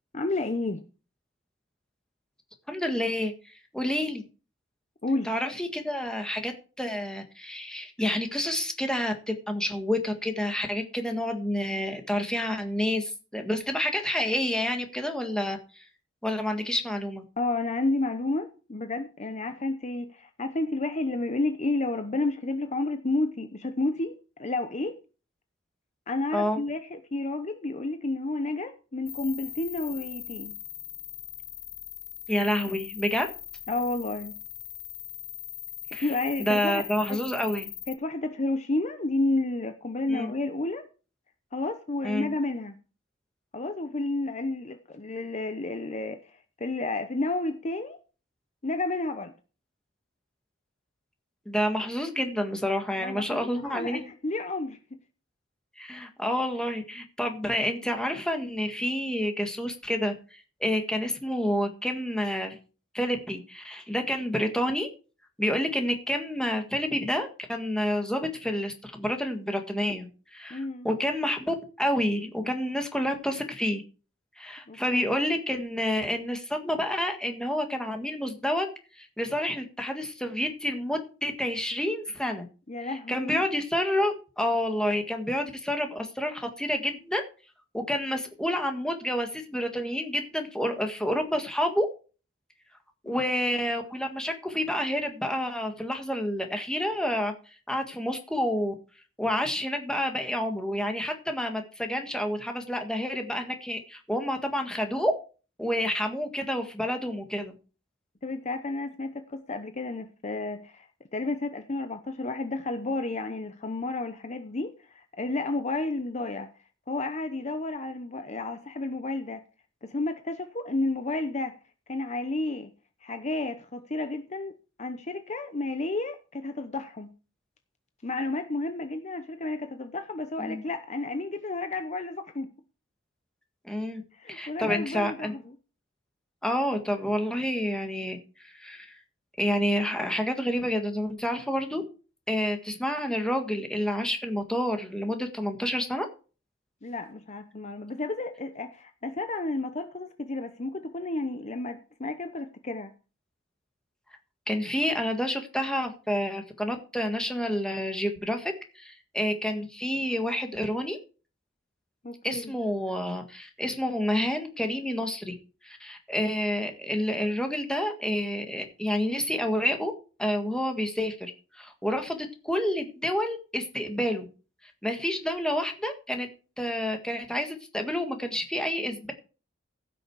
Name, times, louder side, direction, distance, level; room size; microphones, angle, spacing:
voice 1, 0.1-0.8 5.0-5.4 17.4-25.0 26.1-30.6 33.7-34.3 36.0-37.2 37.9-40.9 41.5-42.7 43.5-48.0 48.6-49.3 53.0-54.8 70.5-70.9 74.7-75.1 82.7-83.4 93.0-93.2 108.2-110.9 111.1-116.5 116.9-119.4 119.8-121.6 121.9-122.7 123.0-127.1 128.0-132.5 134.1-135.6 146.8-152.9 162.0-162.5, left 2 dB, 35° left, 0.8 m, -31 dB
voice 2, 2.7-3.3 3.7-4.2 5.3-6.5 6.8-15.6 16.2-17.2 26.3-26.6 32.3-33.3 35.9-36.0 36.4-37.7 40.1-40.3 42.0-42.3 51.4-54.0 55.8-62.6 62.9-64.9 65.4-73.8 74.4-78.7 79.0-82.5 83.1-87.2 87.7-91.9 93.0-97.3 97.7-98.7 99.2-105.1 105.6-107.5 130.4-130.6 133.6-134.0 134.3-135.3 136.4-138.9 139.4-141.8 142.3-146.1 154.5-161.0 162.2-165.3 165.6-169.9 170.2-171.3 171.6-174.3 174.8-176.3 176.6-179.1, equal, 5° left, 1.7 m, -29 dB
sound 1, 29.1-37.9, left 13 dB, 65° left, 1.0 m, -40 dB
16.0 x 6.3 x 4.8 m
head